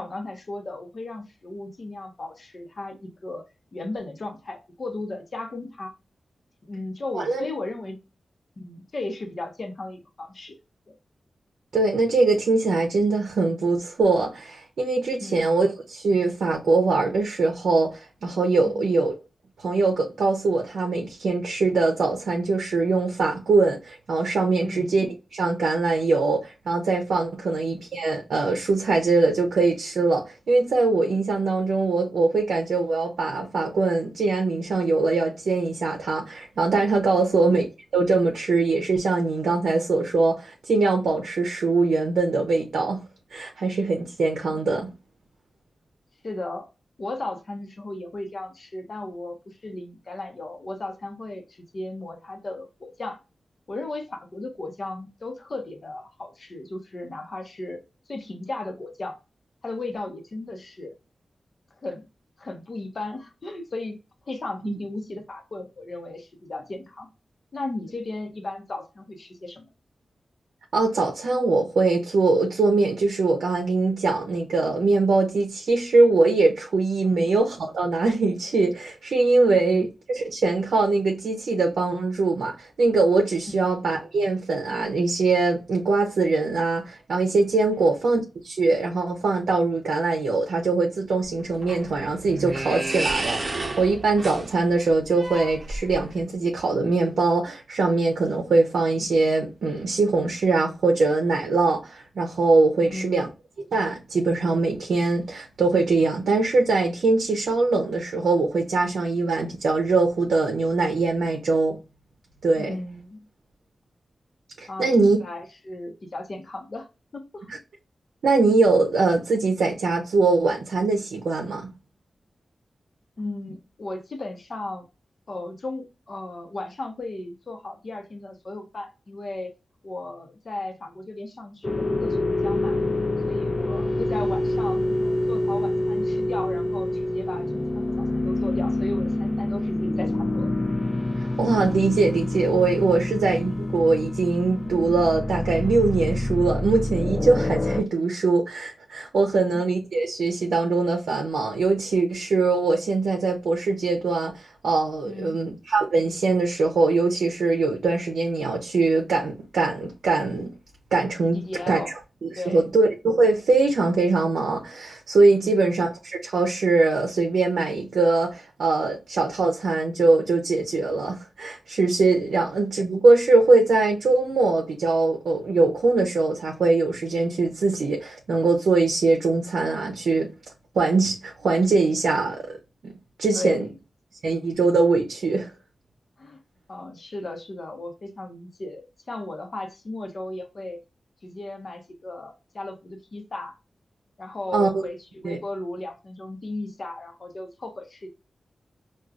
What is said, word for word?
我刚才说的，我会让食物尽量保持它一个原本的状态，不过度的加工它。嗯，就我所以我认为，嗯，这也是比较健康的一个方式。对，那这个听起来真的很不错。因为之前我有去法国玩的时候，然后有有朋友告告诉我，他每天吃的早餐就是用法棍，然后上面直接淋上橄榄油，然后再放可能一片呃蔬菜之类的就可以吃了。因为在我印象当中，我我会感觉我要把法棍既然淋上油了，要煎一下它。然后但是他告诉我每天都这么吃，也是像您刚才所说，尽量保持食物原本的味道，还是很健康的。是的，我早餐的时候也会这样吃，但我不是淋橄榄油，我早餐会直接抹它的果酱。我认为法国的果酱都特别的好吃，就是哪怕是最平价的果酱，它的味道也真的是很很不一般，所以配上平平无奇的法棍，我认为是比较健康。那你这边一般早餐会吃些什么？啊，早餐我会做做面，就是我刚才跟你讲那个面包机，其实我也厨艺没有好到哪里去，是因为就是全靠那个机器的帮助嘛。那个我只需要把面粉啊、那些嗯瓜子仁啊，然后一些坚果放进去，然后放倒入橄榄油，它就会自动形成面团，然后自己就烤起来了。我一般早餐的时候就会吃两片自己烤的面包，上面可能会放一些嗯西红柿啊或者奶酪，然后我会吃两个鸡蛋，基本上每天都会这样。但是在天气稍冷的时候，我会加上一碗比较热乎的牛奶燕麦粥。对，嗯，啊，听起那你来是比较健康的。那你有呃自己在家做晚餐的习惯吗？嗯，我基本上呃中呃晚上会做好第二天的所有饭，因为我在法国这边上学，课程比较满，所以我会在晚上做好晚餐吃掉，然后直接把中餐和早餐都做掉，所以我的三餐都是自己在家做的。哇，理解理解，我我是在英国已经读了大概六年书了，目前依旧还在读书。我很能理解学习当中的繁忙，尤其是我现在在博士阶段，呃，嗯，嗯，看文献的时候，尤其是有一段时间你要去赶赶赶赶成赶成，P D L，的时候，对。对，就会非常非常忙，所以基本上就是超市随便买一个呃小套餐就就解决了。是些让，只不过是会在周末比较呃有空的时候才会有时间去自己能够做一些中餐啊，去缓解缓解一下之前对。前一周的委屈。嗯，是的，是的，我非常理解。像我的话，期末周也会直接买几个家乐福的披萨，然后嗯，回去微对。波炉两分钟叮一下，然后就凑合吃。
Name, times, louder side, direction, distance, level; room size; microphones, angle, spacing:
voice 1, 0.0-3.4 3.7-5.9 6.6-8.0 8.6-10.6 10.9-11.0 15.2-15.4 18.6-18.9 24.6-24.9 37.2-37.5 44.3-44.6 46.2-46.7 47.0-53.2 53.7-57.8 58.1-59.2 59.6-60.9 61.8-62.1 62.4-64.0 64.3-67.1 67.5-69.7 77.0-77.3 79.6-79.9 83.5-83.7 87.8-87.9 102.8-103.2 112.5-113.2 114.7-116.9 117.1-117.5 123.2-124.9 125.3-129.5 129.8-132.8 133.3-140.5 149.3-149.6 155.0-155.4 161.3-161.9 162.3-162.7 165.4-165.7 183.3-183.7 186.2-186.4 186.7-190.8 191.2-193.5 194.2-198.1, left 2 dB, 55° left, 0.8 m, -35 dB
voice 2, 7.1-7.5 11.7-19.1 19.6-25.1 25.3-37.7 37.9-43.0 43.3-44.9 64.6-64.8 70.7-103.3 103.7-111.8 112.4-112.8 114.6-115.2 117.5-117.6 118.2-121.7 141.4-160.5 160.9-161.8 162.2-180.3 180.7-182.4 182.8-182.9 183.2-183.7 184.2-185.5 194.5-194.8 195.2-195.4, right 3 dB, 85° right, 0.5 m, -22 dB
sound 1, 91.2-96.2, right 2 dB, 45° right, 0.7 m, -31 dB
sound 2, 131.6-147.8, left 1 dB, 35° left, 0.4 m, -26 dB
4.5 x 2.3 x 2.4 m
cardioid pair, 50°, 0 cm